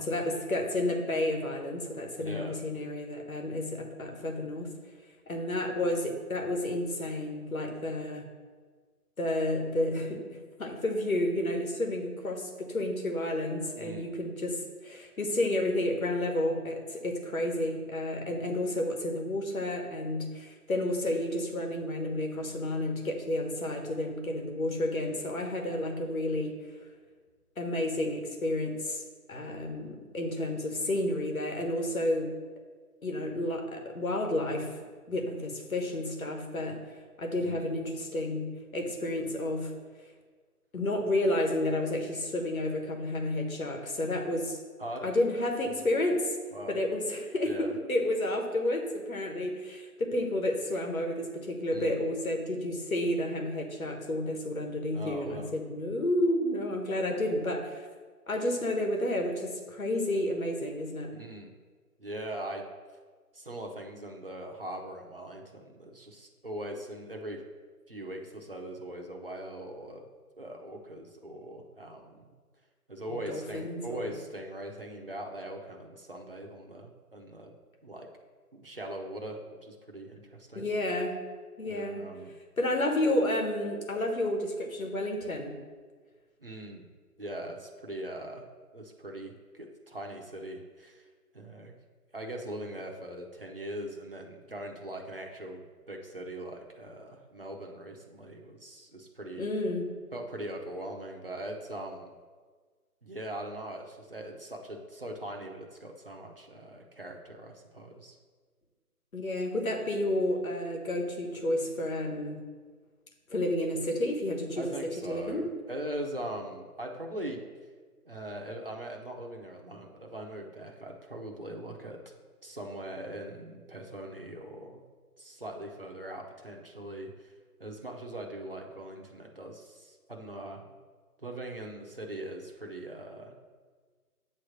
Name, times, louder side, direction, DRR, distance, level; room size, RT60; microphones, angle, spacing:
voice 1, 0.0-4.7 5.3-8.3 9.2-26.6 27.6-29.0 29.3-32.4 33.0-34.8 35.1-39.7 40.7-44.6 45.0-46.4 46.7-57.9 58.3-61.1 73.1-74.1 80.5-81.3 81.6-82.1 82.6-85.5 99.4-99.9 109.1-112.4 113.3-114.7 115.1-115.4, left 1 dB, 60° left, 2 dB, 1.4 m, -31 dB
voice 2, 2.2-2.6 13.7-14.1 37.4-37.7 44.8-45.2 46.5-46.8 47.4-47.8 51.7-52.0 54.9-55.6 61.1-61.5 62.0-62.7 63.3-67.4 67.9-70.1 70.4-72.3 72.9-78.1 78.5-80.7 81.7-82.3 86.4-86.8 87.2-88.4 88.7-91.1 91.3-91.7 92.1-99.4 100.1-102.1 103.0-108.2 114.6-117.4 118.1-122.0 122.4-124.8 125.2-127.3 127.6-130.8 131.2-133.4, right 1 dB, 40° right, 1 dB, 0.7 m, -41 dB
8.2 x 3.2 x 6.3 m, 1.5 s
figure-of-eight pair, 175°, 46 cm